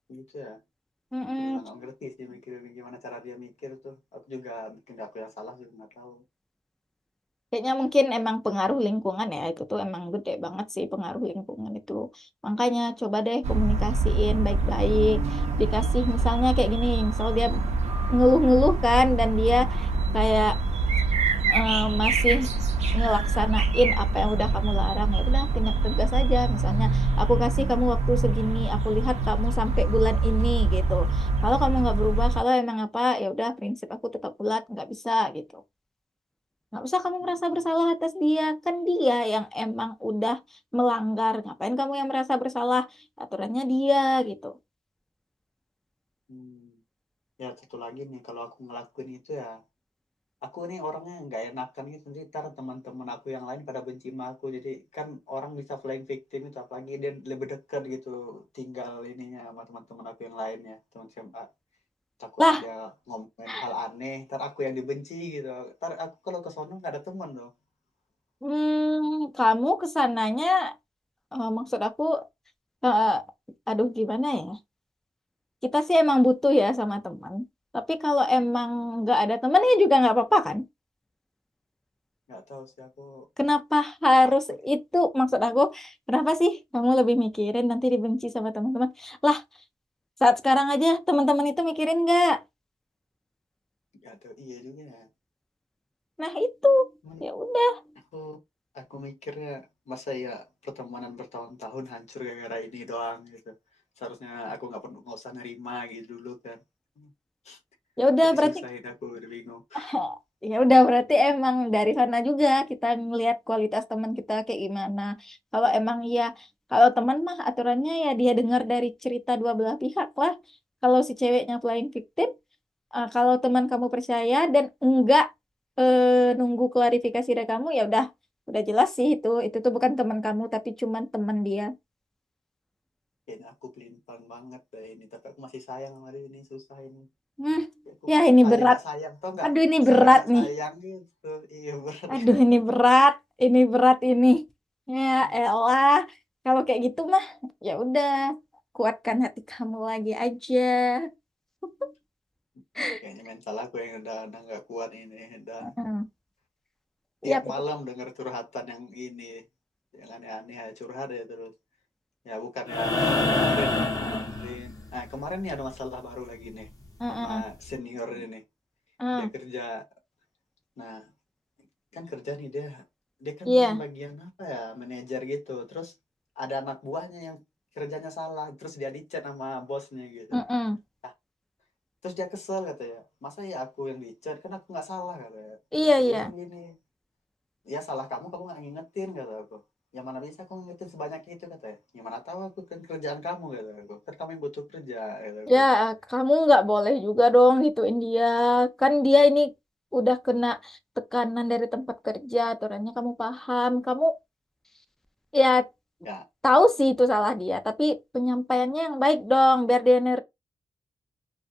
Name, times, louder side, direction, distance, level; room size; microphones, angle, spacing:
voice 1, 0.1-0.6 1.4-6.2 37.2-37.8 46.3-46.8 47.4-49.6 50.4-61.5 62.2-67.5 82.3-83.3 84.2-84.3 94.0-95.1 97.0-97.2 98.1-98.4 98.7-103.5 104.0-106.6 107.0-107.1 107.4-107.6 108.2-110.0 133.3-137.1 138.0-138.1 138.4-139.5 139.9-142.3 145.2-145.3 153.0-155.7 157.2-159.4 159.9-161.5 162.2-166.7 167.1-168.4 169.1-169.8 170.8-171.1 171.9-172.9 173.2-175.9 176.4-177.4 177.7-180.4 181.0-181.1 182.0-185.6 186.0-186.8 187.6-189.6 189.9-195.7 206.0-206.2, left 2 dB, 85° left, 0.8 m, -37 dB
voice 2, 1.1-1.6 7.5-12.1 12.4-17.6 18.1-19.9 20.1-20.6 21.5-22.5 22.9-35.4 36.7-40.4 40.7-42.9 43.2-44.5 62.4-62.6 63.5-63.6 68.4-70.7 71.3-72.2 72.8-73.2 73.7-74.6 75.6-77.4 77.7-80.7 83.4-89.4 90.2-92.4 96.2-96.9 97.2-97.8 108.0-108.6 109.7-110.2 110.4-120.4 120.8-121.9 122.2-122.3 122.9-125.3 125.8-128.1 128.5-131.8 137.4-137.7 138.1-138.8 139.4-140.5 142.1-144.4 144.9-146.1 146.4-148.4 148.8-151.1 151.8-151.9 152.8-153.0 155.6-156.0 157.2-157.4 167.0-167.4 169.0-169.3 173.5-173.8 180.3-180.8 185.7-186.3 195.5-199.5 199.9-200.8 201.1-204.2 205.3-205.7 206.4-210.2, left 1 dB, 5° left, 0.3 m, -23 dB
sound 1, 13.4-32.4, right 3 dB, 85° right, 0.4 m, -24 dB
sound 2, 162.7-165.0 166.8-166.9, left 2 dB, 30° left, 0.7 m, -25 dB
2.5 x 2.1 x 2.6 m
cardioid pair, 70°, 11 cm